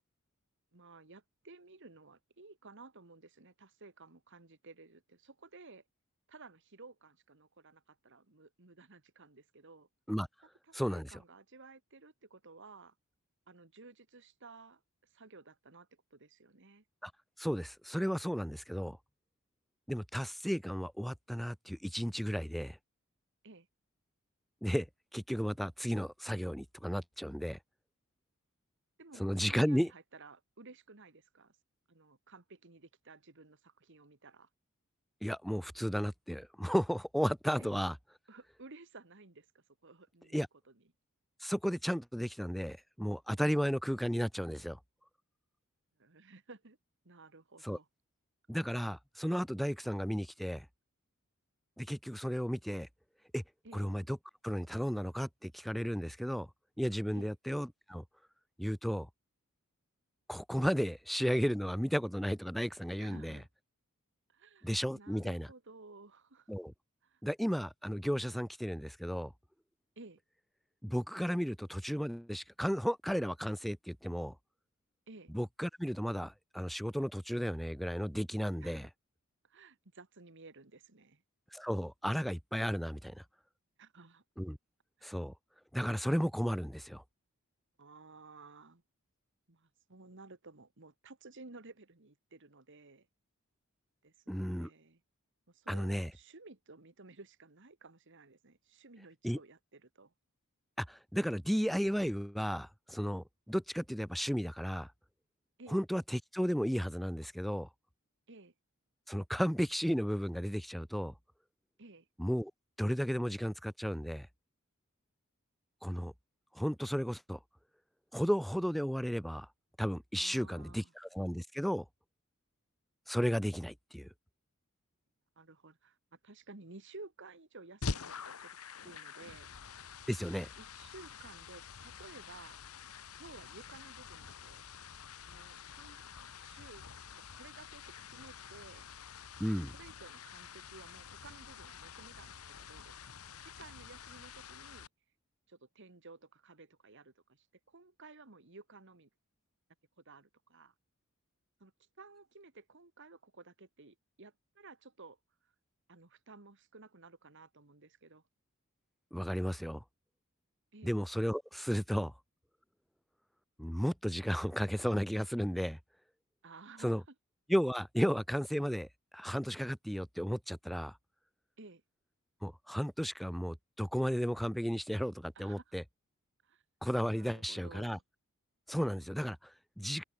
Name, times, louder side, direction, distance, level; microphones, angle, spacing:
voice 1, 0.7-5.8 6.3-9.9 10.7-13.0 13.5-14.8 15.1-16.8 23.4-23.7 29.0-31.6 31.9-34.5 37.6-37.7 38.3-40.4 40.7-40.8 46.0-46.8 47.0-47.9 53.6-53.9 57.1-57.3 63.0-63.5 64.3-66.5 67.0-67.2 70.0-70.2 75.1-75.3 78.6-78.9 79.4-81.2 83.8-84.2 87.8-88.8 89.5-93.1 94.0-95.0 95.5-100.1 105.6-105.8 108.3-108.5 111.8-112.1 120.2-120.9 125.4-129.5 130.6-132.6 133.2-134.6 135.2-136.9 137.3-138.9 139.7-143.1 143.4-144.9 145.5-149.1 150.0-150.7 151.6-151.7 152.0-155.2 155.4-155.5 155.9-158.2 160.7-160.9 166.4-166.9 171.6-171.8 175.4-175.8 176.4-176.6 177.1-178.0, right 3 dB, 55° right, 1.8 m, -55 dB
voice 2, 10.7-11.1 17.0-17.1 17.4-19.0 19.9-22.8 24.6-24.9 25.1-27.6 29.2-29.9 35.2-37.9 40.3-40.5 41.4-44.8 47.6-47.8 48.5-50.7 51.8-52.9 53.3-53.4 53.7-54.2 54.4-56.5 56.8-58.0 58.6-59.1 60.3-63.4 64.6-65.5 66.5-66.7 67.2-69.3 70.8-74.3 75.3-78.9 81.5-83.2 84.4-84.6 85.0-85.3 85.7-87.0 94.3-94.7 95.7-96.1 99.2-99.4 100.8-104.9 105.7-107.7 109.1-111.1 112.2-112.5 112.8-114.3 115.8-116.1 116.5-117.4 118.1-119.5 119.8-121.8 123.1-124.1 130.1-130.5 139.4-139.7 159.1-159.8 160.8-162.1 163.6-165.8 166.8-167.0 167.5-168.9 169.1-170.9 172.4-175.8 176.8-178.0 178.7-180.0, equal, ahead, 0.6 m, -34 dB
sound 1, 127.8-144.9, left 5 dB, 80° left, 1.1 m, -47 dB
head